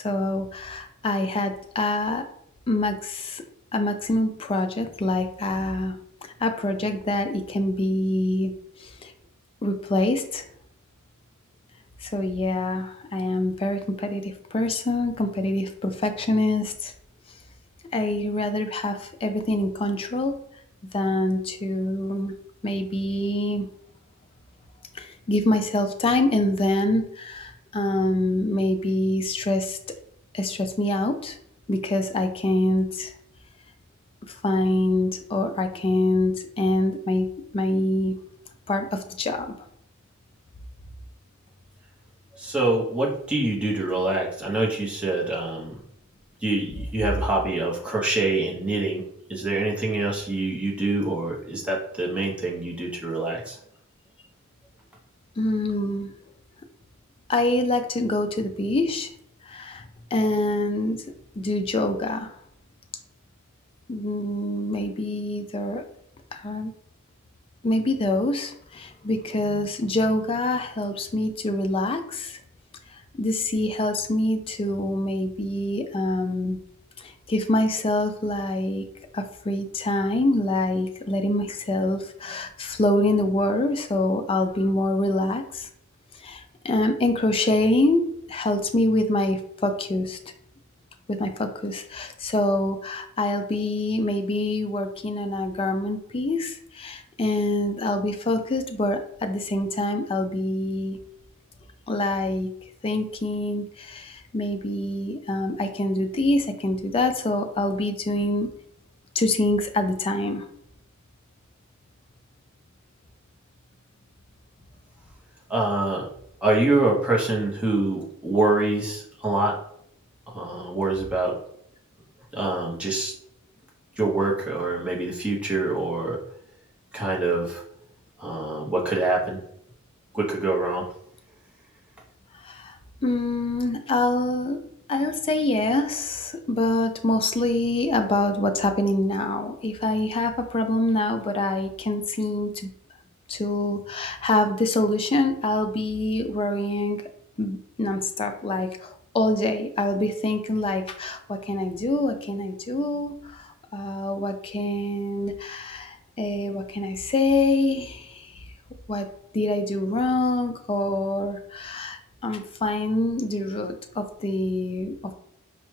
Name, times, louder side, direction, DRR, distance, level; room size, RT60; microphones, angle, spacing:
voice 1, 0.0-2.2 2.7-3.4 3.7-6.0 6.2-8.5 8.8-9.1 9.6-10.4 12.0-16.9 17.9-20.3 20.9-22.3 22.6-23.7 24.9-29.8 30.3-31.4 31.7-33.1 34.3-37.3 37.5-38.1 38.7-39.6 55.4-56.1 57.3-59.1 59.4-62.4 63.9-65.8 66.3-66.7 67.6-72.4 72.9-76.6 77.0-78.9 79.1-85.7 86.1-90.2 91.1-101.0 101.9-102.5 102.8-108.5 109.2-110.5 132.3-134.6 134.9-142.7 143.3-147.0 147.4-158.5 158.9-159.1 159.3-165.1, left 2 dB, 25° left, 7 dB, 0.3 m, -25 dB
voice 2, 42.4-45.7 46.4-53.6 115.5-116.1 116.4-119.6 120.3-121.4 122.3-123.1 124.0-126.2 126.9-127.6 128.2-129.4 130.1-130.9, right 2 dB, 5° right, -3 dB, 0.7 m, -25 dB
4.5 x 2.1 x 3.1 m, 0.72 s
head